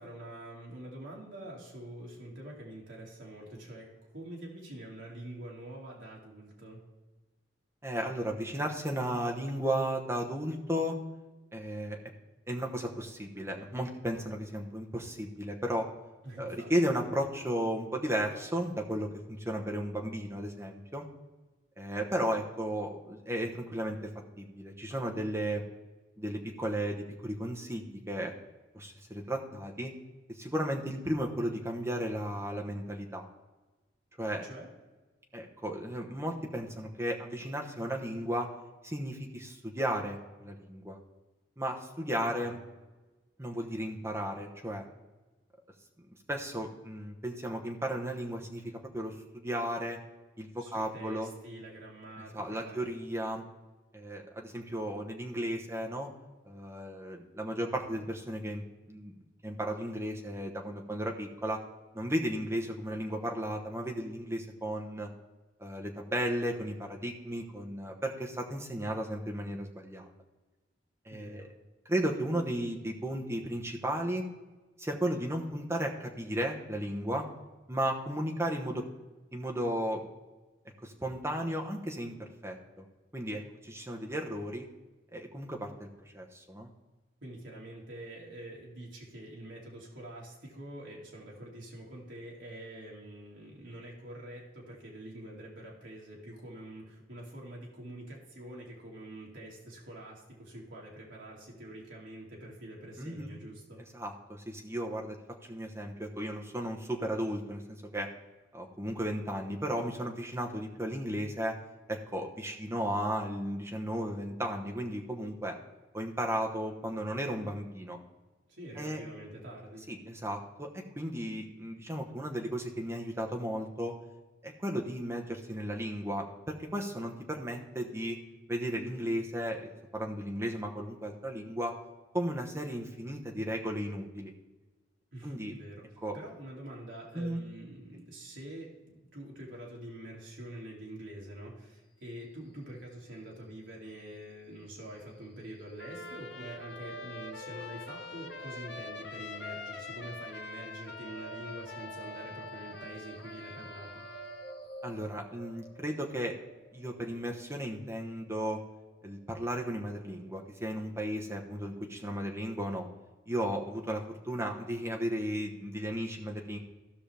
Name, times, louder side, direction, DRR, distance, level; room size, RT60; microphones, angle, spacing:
voice 1, 0.0-6.8 16.2-16.7 34.5-34.7 42.4-42.7 50.6-52.8 71.1-71.5 87.2-103.8 118.6-119.9 135.1-135.9 136.1-154.0, right 1 dB, 70° right, -4 dB, 2.4 m, -46 dB
voice 2, 7.8-10.9 11.5-12.0 12.5-15.9 16.4-21.1 21.8-24.1 24.4-25.6 26.2-28.3 28.7-29.9 30.3-33.2 34.2-34.5 35.3-38.5 38.8-41.0 41.6-42.6 43.4-44.9 46.3-50.0 50.4-51.3 52.3-53.4 53.9-56.1 56.4-59.1 59.4-61.6 61.9-65.1 65.6-70.1 71.0-71.5 71.8-74.2 74.8-77.3 77.7-78.8 79.3-80.0 80.8-82.1 82.4-82.8 83.1-84.7 85.1-85.9 86.1-86.7 103.0-103.3 103.9-105.2 105.4-107.6 107.9-108.1 108.5-111.5 111.9-115.6 115.9-118.0 118.8-119.0 119.9-123.9 124.4-126.2 126.6-128.2 128.5-131.7 132.1-134.3 135.2-135.5 136.0-136.2 137.1-137.4 154.8-156.3 156.7-158.6 159.0-162.9 163.3-166.6, equal, 15° right, 1 dB, 1.0 m, -34 dB
sound 1, 145.6-159.6, right 1 dB, 30° left, 1.0 m, -48 dB
Trumpet, 145.8-154.6, left 4 dB, 55° left, 0.8 m, -45 dB
16.0 x 5.9 x 3.4 m, 1.2 s
head